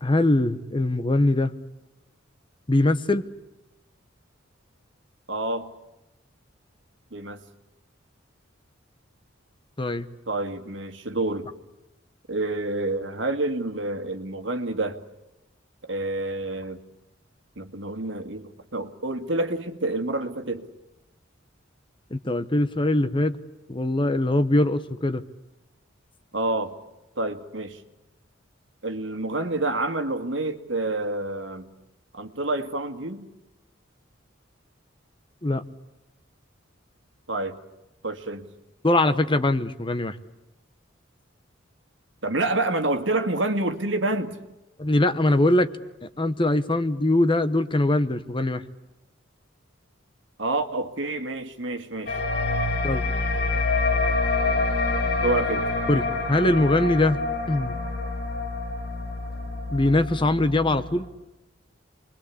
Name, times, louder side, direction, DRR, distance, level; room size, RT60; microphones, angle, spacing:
voice 1, 0.0-1.5 2.7-3.2 9.8-10.1 22.1-23.3 23.7-25.2 35.4-35.6 38.8-40.2 44.8-45.7 46.2-48.6 52.8-53.0 55.9-56.0 56.3-57.2 57.5-57.8 59.7-61.0, left 1 dB, 25° left, 11 dB, 1.0 m, -22 dB
voice 2, 5.3-5.7 7.1-7.5 10.3-11.5 12.3-15.0 15.8-16.8 17.6-20.7 26.3-26.7 27.2-27.8 28.8-31.7 32.1-33.3 37.3-37.6 38.0-38.5 42.2-44.4 50.4-52.2 55.2-55.7, right 2 dB, 70° right, 7 dB, 2.1 m, -28 dB
sound 1, 52.1-61.1, left 3 dB, 55° left, 6.9 m, -27 dB
29.0 x 22.0 x 8.5 m, 0.95 s
head